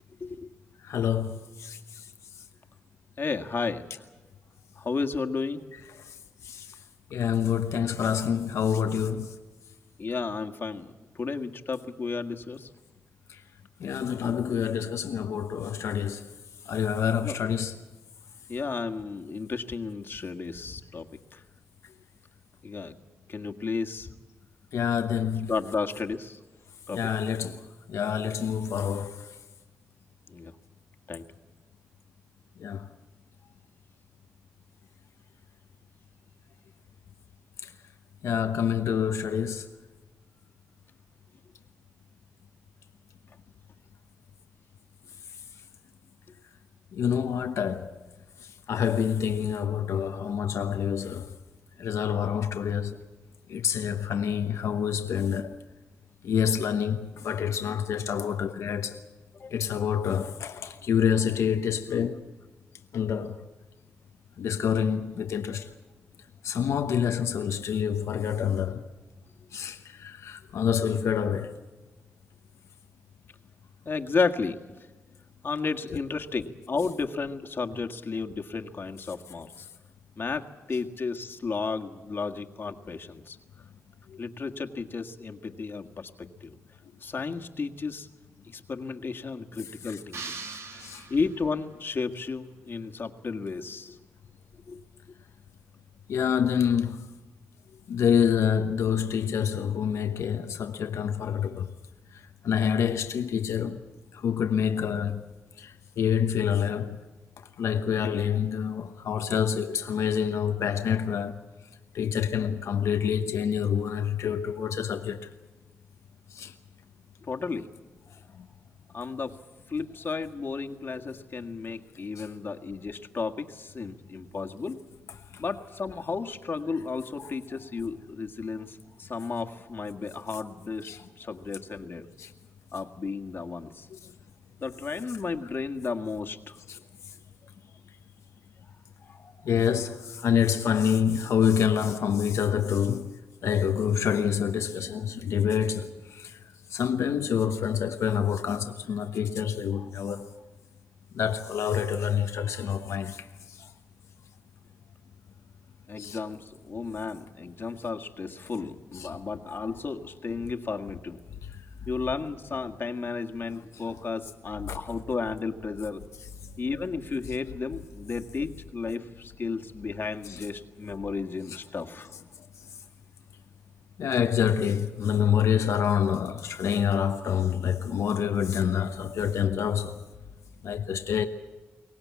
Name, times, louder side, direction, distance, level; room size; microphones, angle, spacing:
voice 1, 0.8-2.0 6.4-6.7 7.1-9.3 13.3-13.4 13.8-16.3 16.7-17.7 24.7-25.5 26.9-27.6 27.9-29.3 32.6-32.8 37.6-37.7 38.2-39.7 46.9-47.9 48.7-51.3 51.8-53.0 53.5-55.6 56.2-59.0 59.5-62.2 62.9-63.3 64.4-65.7 66.4-68.8 69.5-71.6 75.9-76.0 89.8-90.0 90.8-91.0 96.1-97.1 97.9-101.7 102.4-103.8 104.1-105.2 105.6-107.0 107.6-111.3 111.9-115.3 116.3-116.5 118.4-118.5 122.2-122.3 125.3-125.4 130.8-131.0 132.2-132.3 133.9-134.0 136.7-136.8 139.4-143.2 143.4-146.4 146.7-150.3 151.1-153.6 156.0-156.2 158.9-159.1 163.7-163.9 164.7-164.8 170.2-170.4 171.5-171.6 174.0-180.0 180.6-181.3, left 8 dB, 90° left, 1.0 m, -27 dB
voice 2, 3.2-3.8 4.8-5.6 10.0-12.7 17.2-17.4 18.5-21.1 21.3-21.4 22.6-22.9 23.3-24.1 25.5-26.4 26.9-27.0 30.3-30.5 31.1-31.2 59.3-59.5 73.8-74.7 75.4-79.6 80.2-83.4 84.2-86.1 86.4-86.5 87.0-88.1 88.5-90.4 90.7-90.8 91.1-94.0 94.7-94.8 117.3-117.7 118.9-119.3 119.7-124.8 125.4-132.1 132.7-133.9 134.6-136.6 139.0-139.5 149.8-149.9 153.6-153.7 155.9-161.2 161.9-166.0 166.6-172.2 177.9-178.0, left 4 dB, 50° left, 1.7 m, -33 dB
sound 1, 90.1-91.7, right 4 dB, 75° right, 2.5 m, -40 dB
23.5 x 18.5 x 8.5 m
cardioid pair, 80°, 5 cm